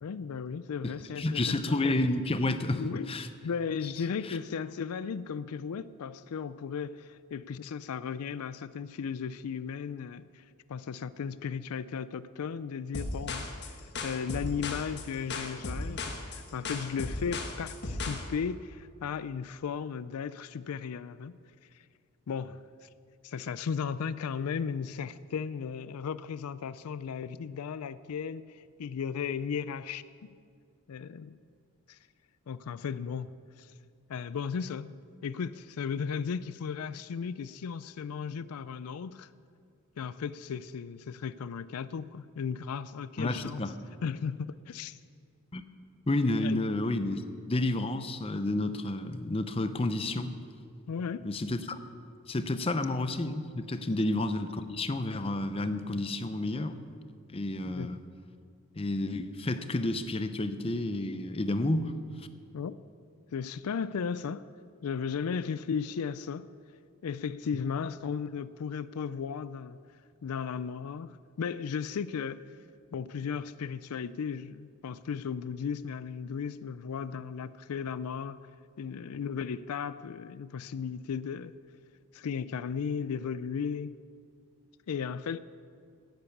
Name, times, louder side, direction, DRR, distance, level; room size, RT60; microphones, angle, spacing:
voice 1, 0.0-1.8 2.7-3.1 3.4-21.3 21.7-21.8 22.3-22.9 23.2-30.0 30.9-31.4 31.9-32.0 32.5-33.3 33.6-33.7 34.1-35.0 35.2-39.3 40.0-43.6 44.0-45.0 46.4-46.6 50.9-51.3 57.8-57.9 62.5-62.7 63.3-64.4 64.8-66.5 67.0-69.8 70.2-72.4 72.9-78.5 78.8-81.5 82.1-84.0 84.9-85.4, left 6 dB, 85° left, 16 dB, 0.4 m, -35 dB
voice 2, 1.2-2.8 3.1-3.3 4.2-4.4 43.2-43.7 45.5-45.6 46.1-50.3 51.2-51.8 52.3-56.8 57.3-58.0 58.8-61.9 62.2-62.3, left 2 dB, 25° left, 11 dB, 0.6 m, -30 dB
sound 1, 12.9-18.2, left 2 dB, 50° left, 1.4 m, -36 dB
10.5 x 10.5 x 8.4 m, 2.2 s
head